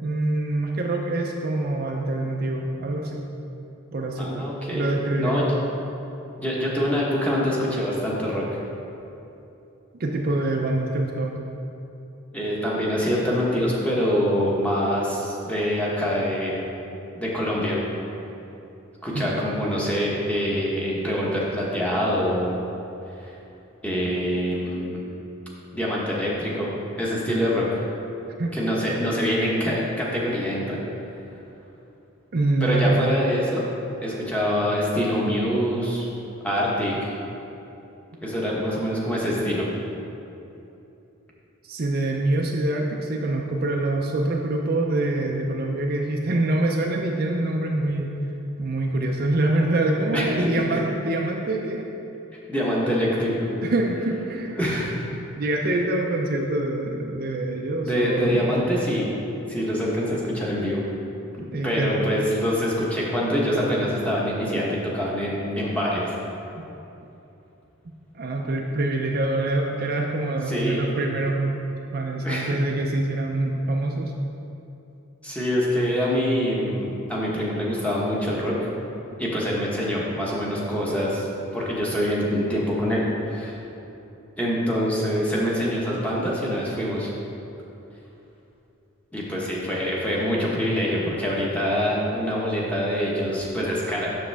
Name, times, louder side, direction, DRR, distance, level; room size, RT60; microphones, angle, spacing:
voice 1, 0.0-3.2 3.9-5.4 10.0-11.4 19.1-19.3 28.4-28.6 32.3-32.9 41.6-48.1 48.4-51.9 53.6-54.6 55.4-58.7 61.5-62.1 66.6-66.7 68.1-71.6 71.9-74.1, right 2 dB, 45° right, 1 dB, 0.5 m, -25 dB
voice 2, 4.2-4.9 5.2-5.4 6.4-8.4 12.3-16.6 17.2-17.8 19.0-22.6 23.2-23.3 23.8-25.0 25.7-26.7 27.0-27.8 28.5-30.8 32.6-33.6 34.0-36.1 36.4-37.1 38.2-39.6 50.1-50.5 52.5-53.5 54.5-55.0 57.8-59.2 59.5-60.8 61.6-66.1 70.5-70.9 72.2-72.5 75.2-78.7 79.2-81.3 81.5-83.6 84.4-87.1 89.1-94.1, equal, 5° left, -5 dB, 1.0 m, -25 dB
7.2 x 6.6 x 3.4 m, 2.9 s
head